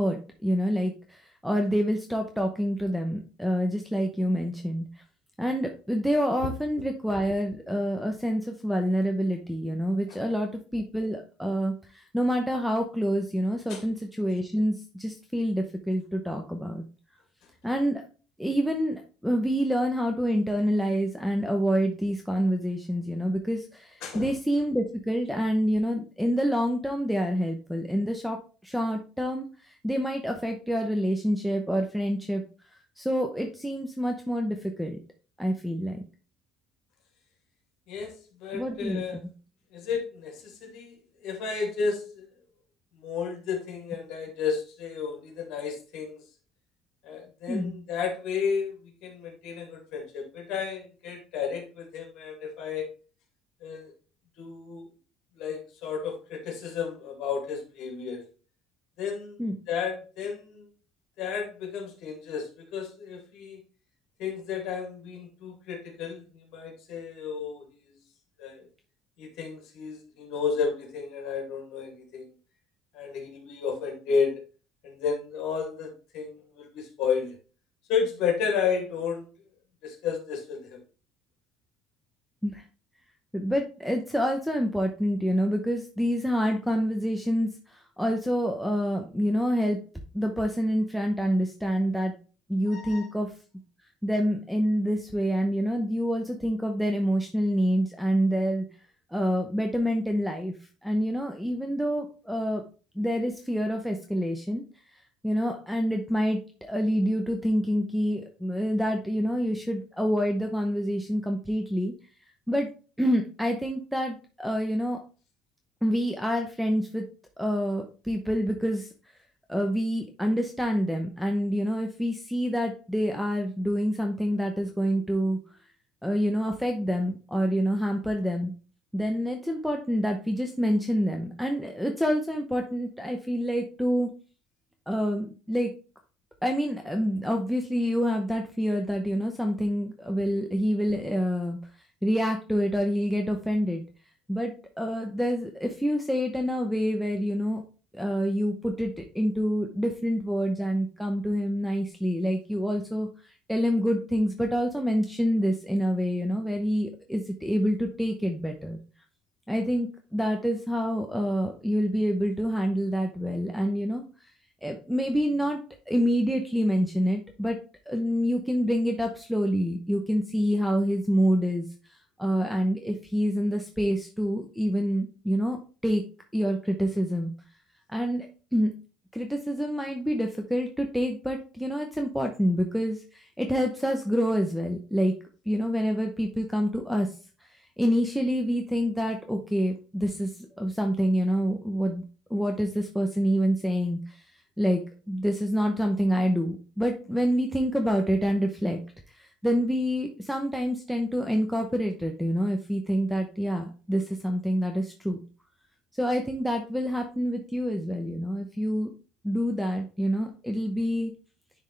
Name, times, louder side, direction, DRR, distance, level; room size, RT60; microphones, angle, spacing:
voice 1, 0.0-4.9 5.4-16.8 17.6-18.0 18.4-32.4 33.0-35.0 35.4-36.0 38.5-39.3 47.5-47.7 59.4-59.6 82.4-82.6 83.3-89.8 90.1-92.1 92.5-93.3 94.0-98.6 99.1-100.5 100.8-102.6 103.0-104.6 105.2-111.9 112.5-112.7 113.0-115.0 115.8-117.0 117.4-118.9 119.5-125.4 126.0-128.5 128.9-134.1 134.9-135.7 136.4-141.6 142.0-143.8 144.3-147.6 147.9-153.1 153.5-158.8 159.5-164.0 164.6-165.6 165.9-167.6 167.9-171.7 172.2-176.0 176.3-177.3 177.9-178.3 178.5-178.7 179.1-185.1 185.5-187.1 187.8-192.0 192.3-194.2 194.6-194.8 195.1-198.8 199.1-205.2 206.0-208.9 209.2-211.1, equal, ahead, 3 dB, 0.8 m, -27 dB
voice 2, 24.0-24.3 37.9-39.2 39.7-41.0 41.2-42.2 42.9-46.2 47.0-52.9 53.6-53.9 54.4-54.9 55.4-58.3 59.0-59.4 59.7-60.7 61.2-63.6 64.2-67.9 68.4-68.7 69.2-72.3 72.9-74.4 74.8-77.4 77.9-79.3 79.8-80.8 92.7-93.1, left 6 dB, 70° left, 2 dB, 2.4 m, -32 dB
10.5 x 3.6 x 3.3 m, 0.35 s
cardioid pair, 115°, 0 cm